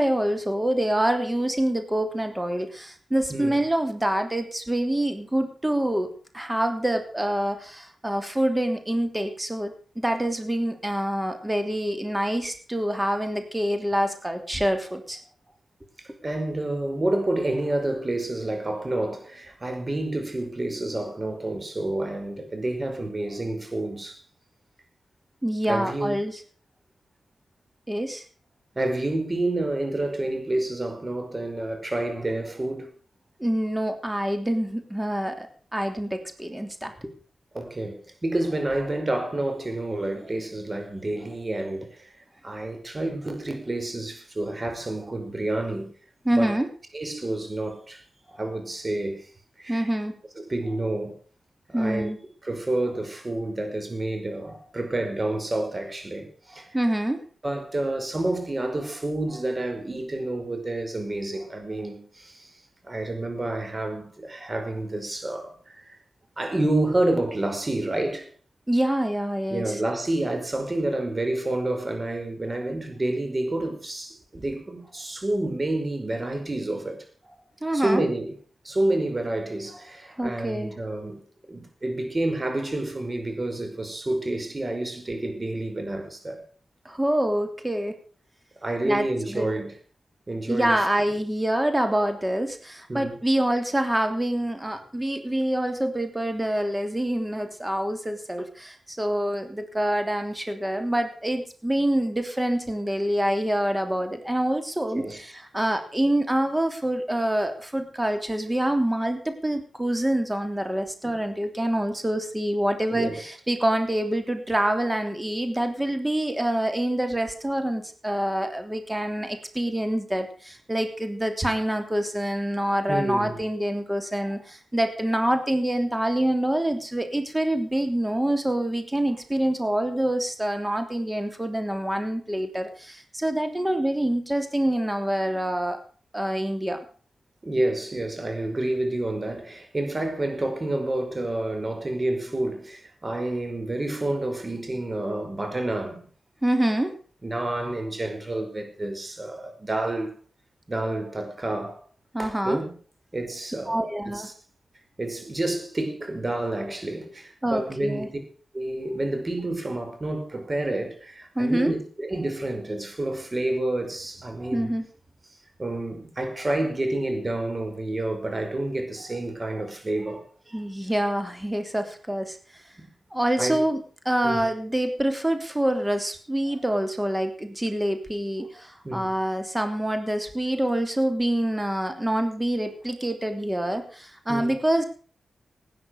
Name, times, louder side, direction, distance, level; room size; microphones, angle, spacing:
voice 1, 0.0-15.2 25.4-26.4 27.9-28.2 33.4-37.1 46.2-46.7 49.7-50.2 51.7-52.2 56.7-57.2 68.7-69.8 77.6-78.0 80.2-80.7 86.8-88.0 88.8-89.5 90.5-135.8 136.1-136.8 146.4-147.0 152.1-152.6 153.7-154.3 157.4-158.1 161.3-161.7 164.5-164.9 170.5-172.6 173.1-173.8 174.0-184.8, right 1 dB, 15° right, 3.0 m, -26 dB
voice 2, 3.3-3.6 16.0-24.2 25.7-26.1 28.7-32.9 37.5-42.1 42.4-45.9 46.3-46.5 46.9-48.0 48.3-49.3 49.6-49.9 50.4-51.2 51.7-52.1 52.4-56.7 57.4-62.5 62.8-66.0 66.4-68.3 69.5-77.4 77.7-78.3 78.6-81.2 81.5-86.4 88.6-89.7 90.3-90.8 92.9-93.2 104.9-105.2 111.0-111.2 112.9-113.2 122.9-123.4 124.2-124.3 126.5-126.6 137.4-146.0 147.2-150.1 150.7-151.8 152.2-152.7 153.1-153.8 154.1-154.3 155.0-158.1 158.5-164.7 165.6-170.2 170.5-170.6 172.8-172.9 173.4-173.6 174.2-174.5 178.8-179.1 184.3-184.5, right 1 dB, 35° right, 5.1 m, -29 dB
18.0 x 9.7 x 6.5 m
cardioid pair, 50°, 0 cm